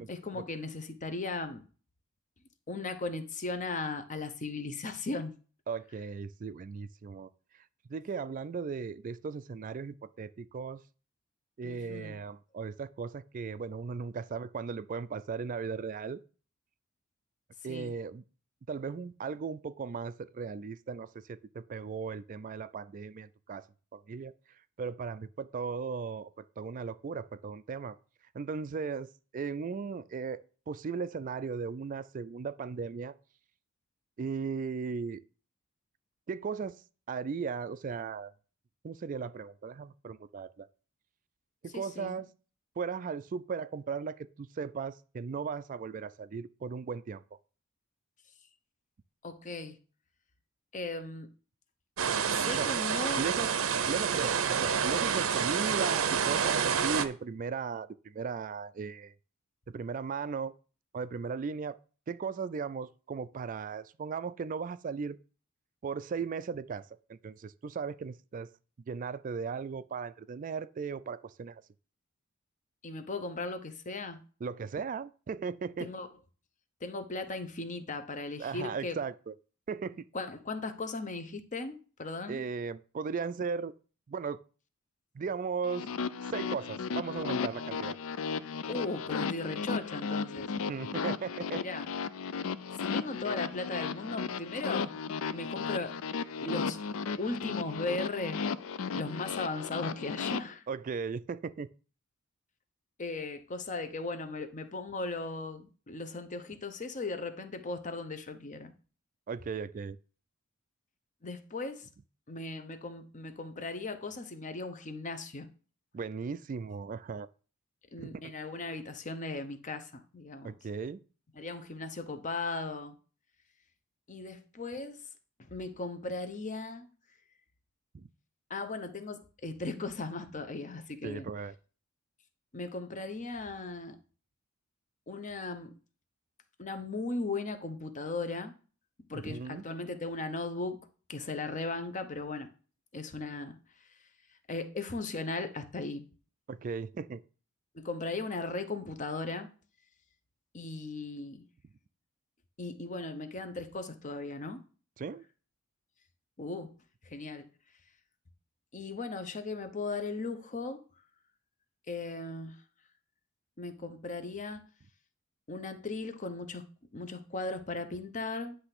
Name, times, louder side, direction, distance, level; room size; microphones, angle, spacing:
voice 1, 0.0-1.6 2.7-5.3 11.6-12.2 17.7-17.9 41.7-42.2 49.2-49.8 50.7-51.3 52.3-53.2 72.8-74.2 75.8-76.1 76.8-78.9 80.1-82.4 88.7-90.5 91.6-91.9 92.8-94.9 95.3-96.0 96.4-96.8 97.2-98.4 98.9-100.6 103.0-108.7 111.2-111.9 112.3-115.5 117.9-120.5 121.4-122.9 124.1-125.0 125.5-126.9 128.5-131.3 132.5-134.0 135.1-135.7 136.6-138.5 139.1-140.8 141.1-142.5 142.9-143.6 144.5-146.0 147.7-149.5 150.5-151.5 152.6-154.6 156.4-156.7 157.0-157.4 158.7-160.8 161.9-162.6 163.6-164.6 165.5-168.6, left 3 dB, 35° left, 0.8 m, -37 dB
voice 2, 5.7-7.6 7.9-10.8 11.6-16.2 17.6-18.2 18.7-23.7 23.9-28.0 28.3-33.1 34.2-35.2 36.3-36.8 37.1-38.3 38.8-40.7 41.6-42.3 42.8-47.2 52.5-52.8 53.2-53.5 53.9-59.1 59.7-60.5 60.9-61.8 62.1-65.2 65.8-68.5 68.9-71.6 74.4-75.9 78.4-79.3 79.7-80.1 82.3-83.7 84.1-84.4 85.1-85.9 86.2-88.0 90.7-91.6 100.7-101.7 109.3-110.0 115.9-117.3 118.0-118.2 120.4-121.0 127.9-128.1 131.0-131.5 139.1-139.6 146.5-147.2 155.0-155.2, right 5 dB, 40° right, 0.3 m, -37 dB
sound 1, 52.0-57.0, right 7 dB, 75° right, 0.6 m, -28 dB
sound 2, 85.6-100.4, left 5 dB, 75° left, 0.4 m, -35 dB
9.8 x 3.3 x 5.9 m
head